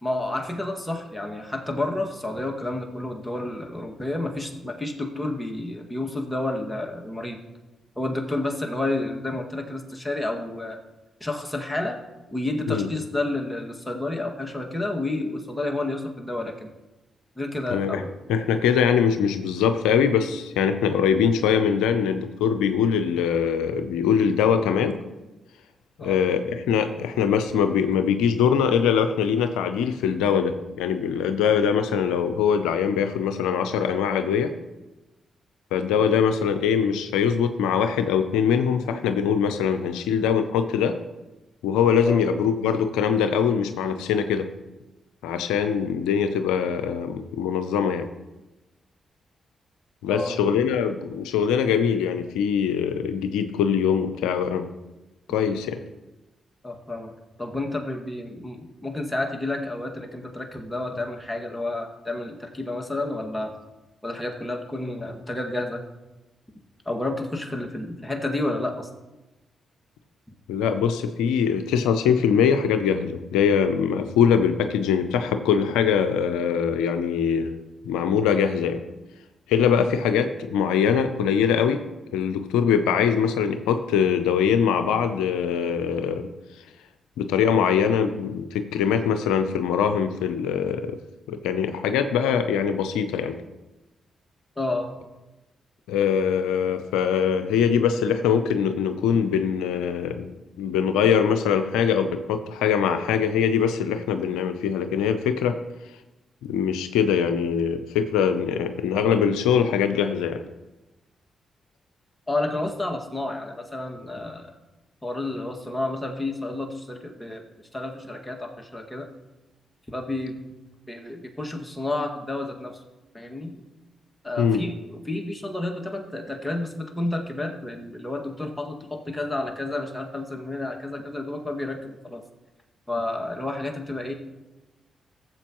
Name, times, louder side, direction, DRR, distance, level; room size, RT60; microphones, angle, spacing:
voice 1, 0.0-7.4 8.0-10.8 11.2-12.0 12.3-16.7 17.4-18.1 26.0-26.2 42.1-42.2 50.1-50.4 56.6-63.5 64.0-65.8 66.9-68.9 94.6-94.9 112.3-114.5 115.0-117.4 117.7-119.1 119.9-120.4 120.9-122.8 123.1-123.6 124.2-132.2 132.9-134.1, left 2 dB, 15° left, 1 dB, 1.9 m, -30 dB
voice 2, 17.7-18.0 18.3-25.0 26.0-34.5 35.7-41.0 41.6-44.5 45.2-48.1 50.0-54.7 55.3-55.8 70.5-77.5 77.8-78.8 79.5-81.8 82.1-86.3 87.2-91.0 91.3-93.4 95.9-100.3 100.6-105.6 106.4-110.4 124.4-124.7, left 7 dB, 85° left, 8 dB, 0.5 m, -22 dB
15.0 x 7.6 x 3.0 m, 1.1 s
hypercardioid pair, 45°, 0 cm